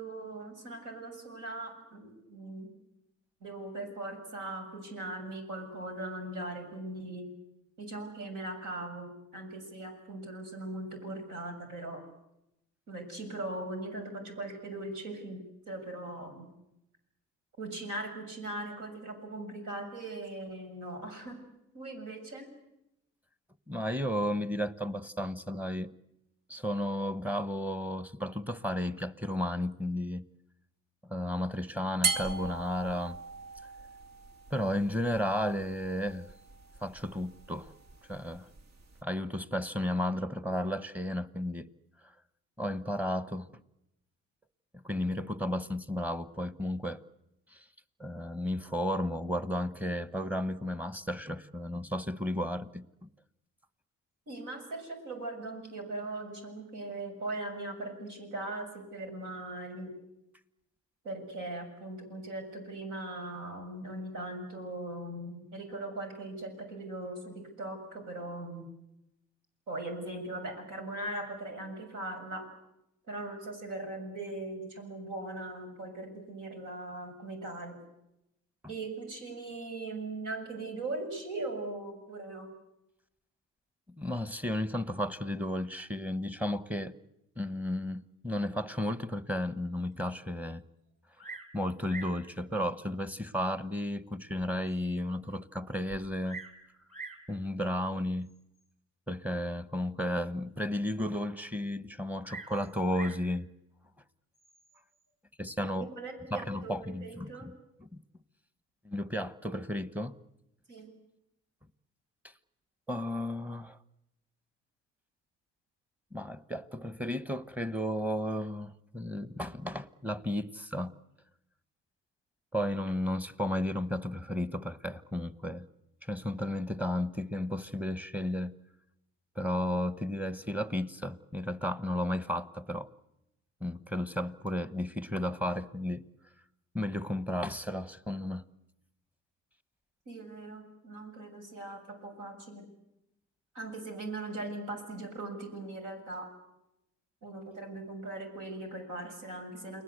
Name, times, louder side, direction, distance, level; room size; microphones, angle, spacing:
voice 1, 0.0-2.7 3.4-7.3 7.8-12.0 12.9-15.4 15.7-16.5 17.6-21.4 21.7-22.5 54.3-59.9 61.0-68.7 69.7-72.5 73.1-77.8 78.7-82.5 105.8-107.5 110.7-110.9 140.1-142.7 143.5-146.3 147.2-149.8, right 2 dB, 85° right, 7.0 m, -40 dB
voice 2, 23.7-25.9 26.5-30.3 31.0-33.2 34.5-36.3 36.8-37.7 38.1-38.5 39.0-41.7 42.6-43.5 44.7-47.0 47.5-47.6 48.0-53.1 84.0-86.9 87.4-90.6 91.5-96.4 97.3-98.3 99.1-103.5 105.4-105.9 106.3-107.5 107.8-108.0 108.8-110.2 112.9-113.8 116.1-121.0 122.5-125.7 126.0-128.6 129.3-132.9 133.6-136.0 136.7-138.5, left 1 dB, 5° right, 1.1 m, -33 dB
sound 1, 32.0-39.0, right 5 dB, 60° right, 2.2 m, -39 dB
Bird vocalization bird call bird song, 91.2-91.6 91.8-92.2 93.1-93.2 93.8-93.9 94.4-94.5 94.7-94.8 95.9-96.6 96.9-97.3 98.3-98.6 102.2-103.3 104.3-104.8, right 4 dB, 20° right, 7.8 m, -45 dB
29.5 x 20.0 x 8.1 m
cardioid pair, 90°, 30 cm